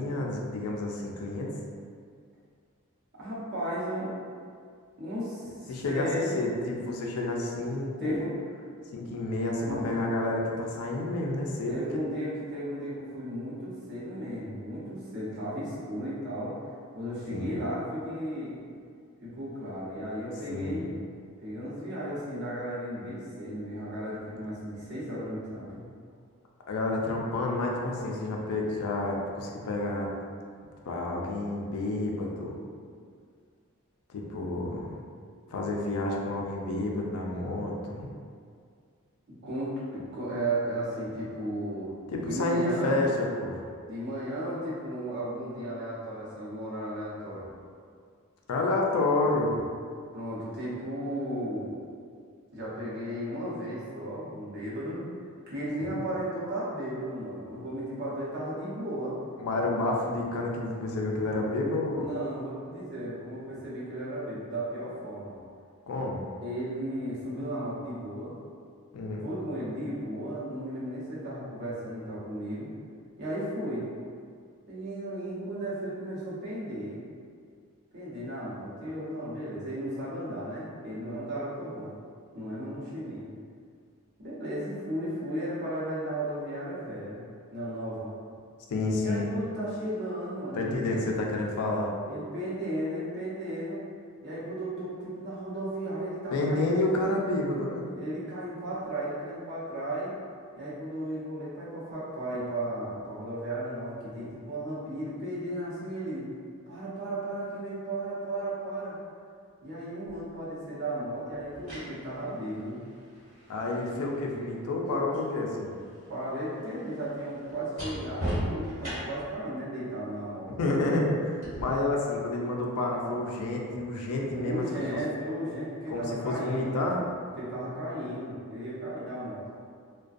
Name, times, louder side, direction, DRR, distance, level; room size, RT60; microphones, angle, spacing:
voice 1, 0.0-1.5 5.7-8.2 8.9-11.8 17.3-17.6 20.5-20.8 26.7-30.1 30.9-32.6 34.1-34.9 35.5-38.1 42.1-43.6 48.5-49.6 55.8-56.0 59.4-62.1 65.9-66.2 68.9-69.2 88.7-89.3 90.5-91.9 96.3-97.9 113.5-115.7 120.6-124.7 124.9-125.0 125.9-127.0, left 2 dB, 85° left, -1 dB, 0.4 m, -29 dB
voice 2, 3.1-4.1 5.0-6.4 8.0-8.3 9.6-10.0 11.7-16.6 16.9-18.7 19.2-21.0 21.4-25.8 34.2-34.3 39.4-43.0 43.9-47.5 50.1-51.7 52.5-55.0 55.5-59.2 61.9-65.3 66.4-68.3 69.2-72.7 73.2-73.9 74.7-77.0 77.9-82.0 82.3-83.3 84.2-87.2 87.5-88.1 89.0-91.3 92.0-93.8 94.2-96.8 97.9-100.1 100.5-106.3 106.7-109.0 109.6-112.8 116.1-120.5 124.3-127.1 127.4-129.5, right 1 dB, 50° right, -9 dB, 0.8 m, -35 dB
sound 1, 110.1-110.2 111.3-115.3 115.6-119.4 121.4-121.6, equal, 35° right, 1.2 m, -38 dB
2.4 x 2.2 x 2.4 m, 2.1 s
head